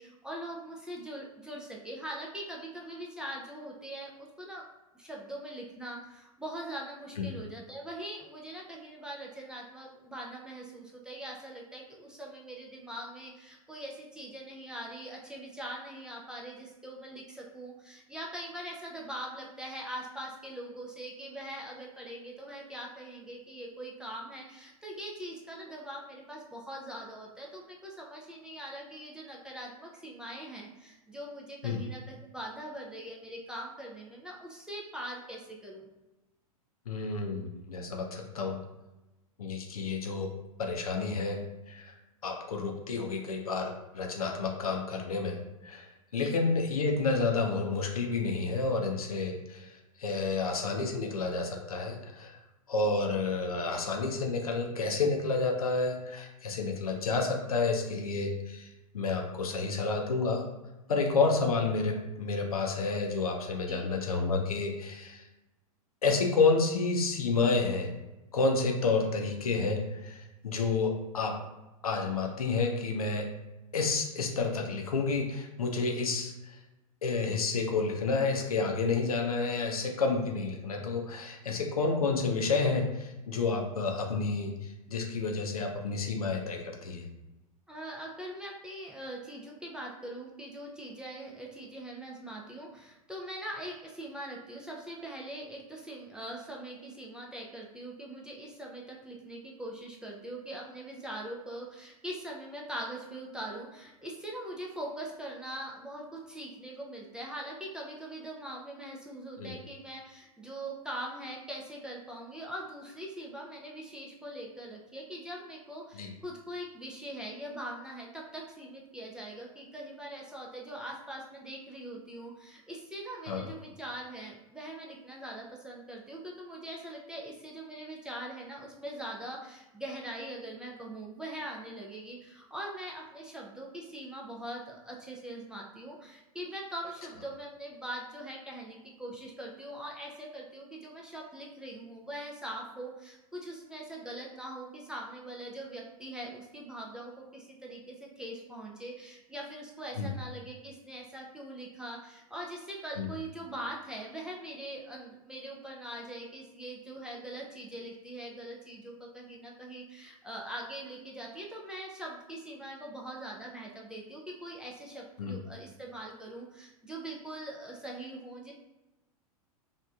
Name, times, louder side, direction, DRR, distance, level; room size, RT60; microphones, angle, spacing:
voice 1, 0.0-4.7 4.9-35.9 46.2-46.3 63.7-63.9 87.7-168.5, right 1 dB, 5° right, -2 dB, 0.3 m, -42 dB
voice 2, 36.9-38.6 39.4-40.3 40.6-41.4 41.7-41.9 42.2-45.4 45.6-45.9 46.1-52.4 52.7-60.4 60.9-65.2 66.0-67.9 68.3-71.4 71.8-73.3 73.7-76.6 77.0-84.5 84.9-87.1 109.4-109.5 115.9-116.1 123.3-123.4 150.0-150.1 153.0-153.1 165.2-165.3, left 4 dB, 75° left, 2 dB, 0.5 m, -30 dB
2.9 x 2.4 x 2.3 m, 1.0 s
figure-of-eight pair, 95°, 19 cm